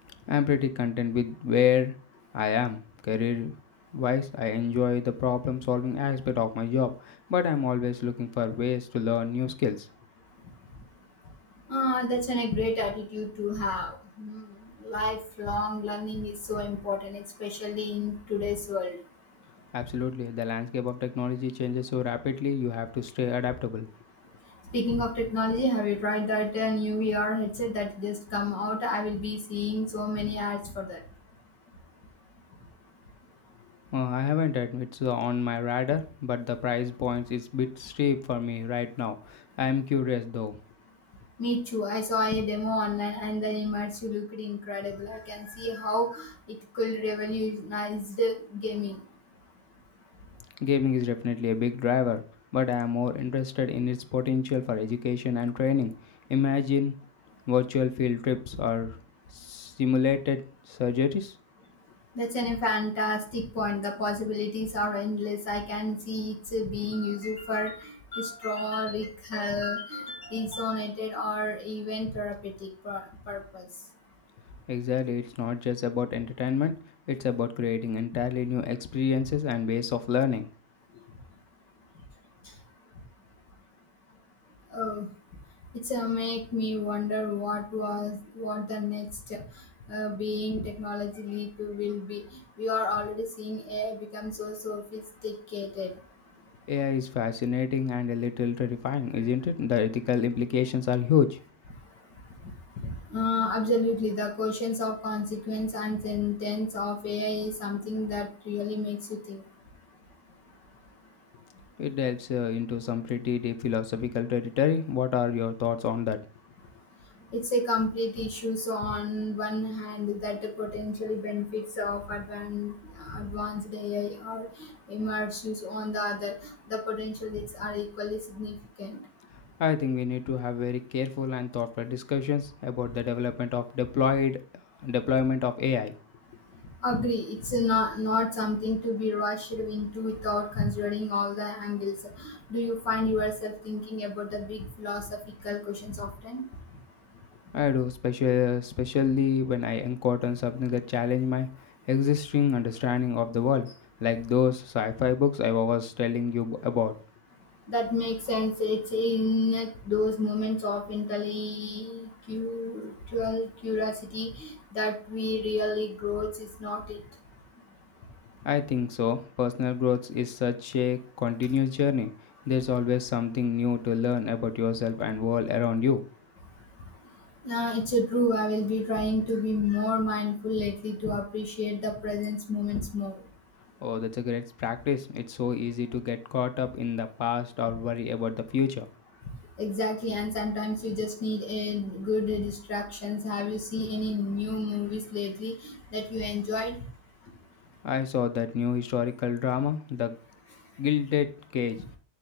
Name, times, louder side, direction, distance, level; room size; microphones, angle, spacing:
voice 1, 0.3-1.9 2.3-3.5 3.9-9.9 19.7-23.9 33.9-40.6 50.6-52.2 52.5-55.9 56.3-56.9 57.5-59.0 59.3-60.4 60.7-61.4 74.7-76.7 77.1-80.5 80.9-81.0 96.7-101.4 111.8-116.2 129.6-134.4 134.8-135.9 147.5-151.5 151.9-153.7 154.0-156.9 168.4-172.1 172.5-176.0 183.8-188.9 197.8-200.2 200.8-201.8, left 8 dB, 55° left, 1.1 m, -27 dB
voice 2, 11.7-14.5 14.8-19.0 24.7-31.0 41.4-46.3 46.7-49.0 62.2-73.6 84.7-85.1 85.9-89.4 89.9-92.2 92.6-95.9 102.8-109.4 117.3-126.3 126.7-129.0 136.8-145.0 145.4-146.4 157.7-167.0 177.4-183.1 189.6-196.8, left 2 dB, 80° left, 2.7 m, -30 dB
8.3 x 6.7 x 3.8 m
omnidirectional pair, 1.9 m